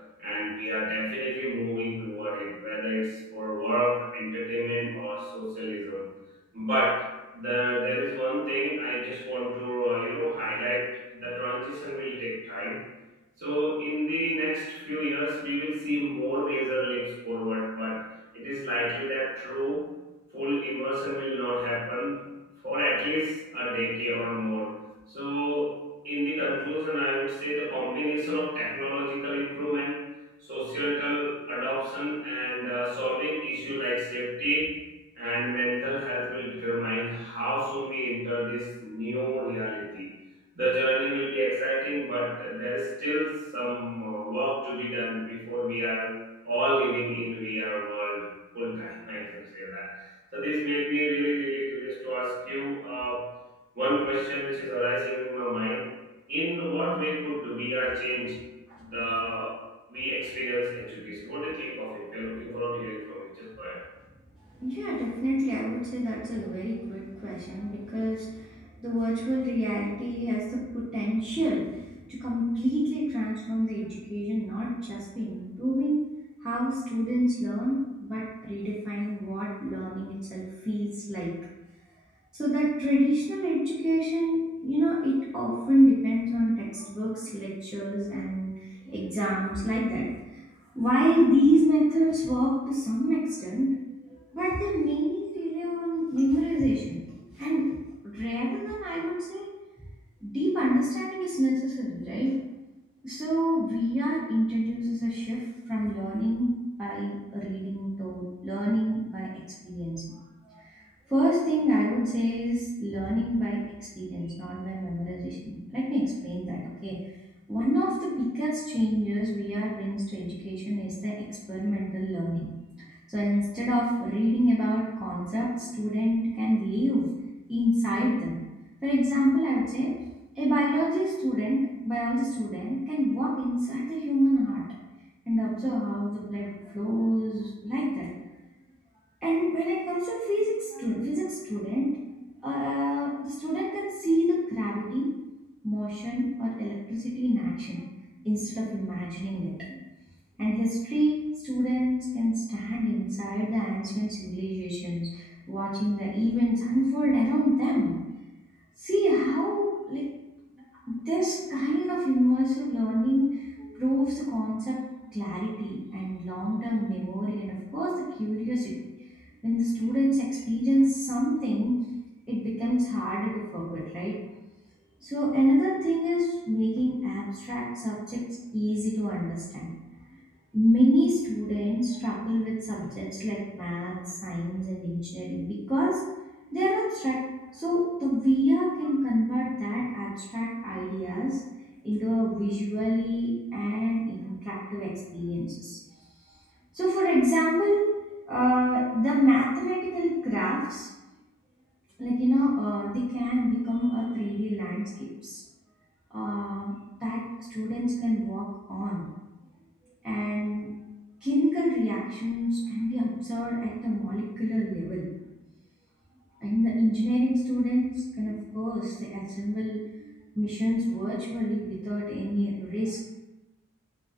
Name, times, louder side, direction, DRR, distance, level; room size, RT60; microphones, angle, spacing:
voice 1, 0.2-6.1 6.5-7.0 7.3-12.8 13.4-18.0 18.3-19.8 20.3-22.3 22.6-24.7 25.1-25.7 26.0-30.0 30.5-34.7 35.2-40.1 40.5-46.1 46.4-48.3 48.5-53.2 53.7-55.9 56.3-58.4 58.8-59.6 59.9-63.8, equal, 45° right, -8 dB, 1.0 m, -30 dB
voice 2, 64.5-76.0 76.4-81.3 82.4-90.4 90.7-97.0 97.3-97.6 98.0-99.5 100.2-102.4 103.0-106.5 106.8-109.3 109.6-110.2 110.4-110.8 111.1-113.6 113.9-117.0 117.5-122.5 123.1-127.1 127.5-128.4 128.8-129.9 130.4-134.6 135.3-138.1 139.2-145.1 145.6-147.9 148.2-149.8 150.4-151.2 151.4-158.0 158.8-160.0 160.9-164.8 165.1-167.9 168.2-169.0 169.4-171.7 172.3-174.1 175.0-178.2 178.5-179.7 180.5-186.0 186.4-187.2 187.5-191.4 191.8-195.8 196.7-197.9 198.3-200.9 202.0-205.4 206.1-207.2 207.5-209.1 210.0-210.7 211.2-215.1 216.4-220.1 220.3-223.0, equal, 5° right, -11 dB, 0.4 m, -27 dB
2.4 x 2.1 x 2.4 m, 1.1 s
head